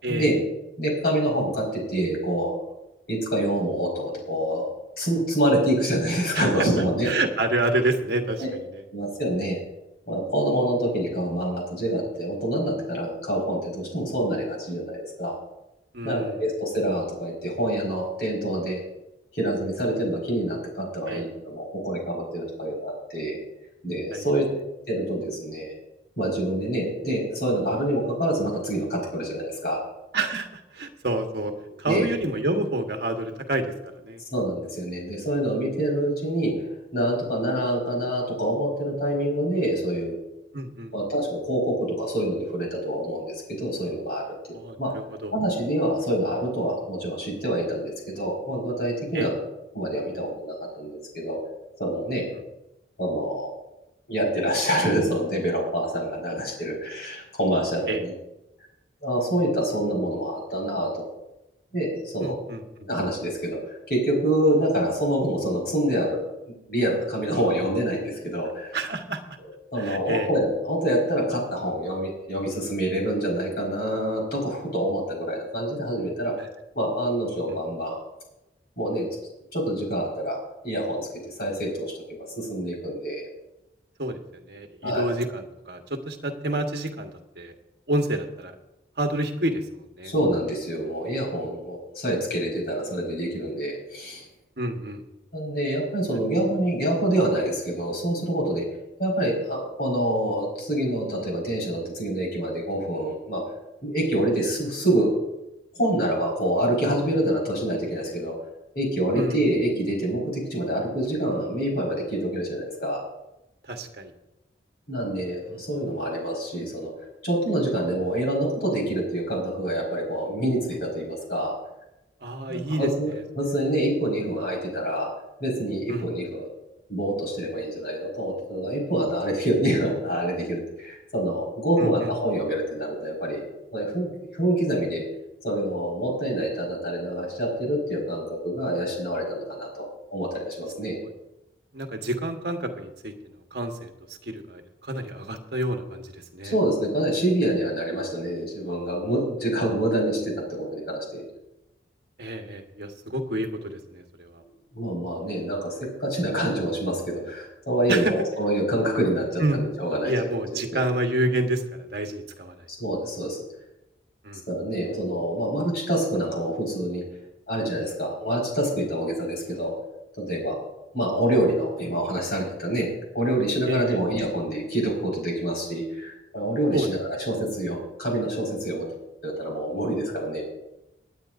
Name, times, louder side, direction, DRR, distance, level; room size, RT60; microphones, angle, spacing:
voice 1, 0.8-2.5 3.1-4.7 5.0-7.1 8.4-8.5 8.9-9.6 10.1-15.4 16.0-18.8 19.3-23.4 23.8-24.4 24.9-25.7 26.2-29.8 31.8-32.1 34.3-36.5 36.9-40.1 40.9-44.9 45.3-49.3 49.7-51.4 51.8-52.2 53.0-53.5 54.1-58.1 59.0-61.0 61.7-62.3 62.9-63.6 63.9-68.8 69.7-76.3 76.7-78.0 78.8-79.1 79.5-80.4 80.6-81.9 82.4-83.3 84.8-85.0 90.0-94.2 95.3-98.6 99.0-103.4 103.8-105.1 105.7-108.3 108.7-113.0 114.9-116.9 117.2-121.5 122.5-125.1 125.4-126.5 126.9-133.4 133.7-135.0 135.4-139.9 140.1-141.0 146.4-151.2 154.7-155.7 156.0-160.8 162.8-163.4 164.5-167.0 167.5-169.7 170.2-170.6 170.9-172.9 173.1-178.9 179.2-180.4, right 1 dB, 55° left, -1 dB, 5.0 m, -26 dB
voice 2, 6.3-6.7 7.0-8.8 15.9-16.4 21.1-21.3 24.1-24.3 30.1-34.2 40.5-40.9 44.5-45.3 49.1-49.3 57.9-58.0 62.2-62.9 68.7-69.2 69.8-70.3 76.4-76.5 77.5-77.6 84.0-87.5 87.9-88.5 89.0-90.1 94.6-95.0 109.1-109.4 113.6-114.1 122.2-123.2 125.9-126.1 131.8-132.1 141.0-141.1 141.7-146.5 152.2-154.4 157.9-158.2 159.4-159.6 160.0-162.7 164.2-164.4 173.7-174.0 176.7-176.9, right 1 dB, 60° right, 4 dB, 1.3 m, -29 dB
26.5 x 9.1 x 2.6 m, 0.93 s
head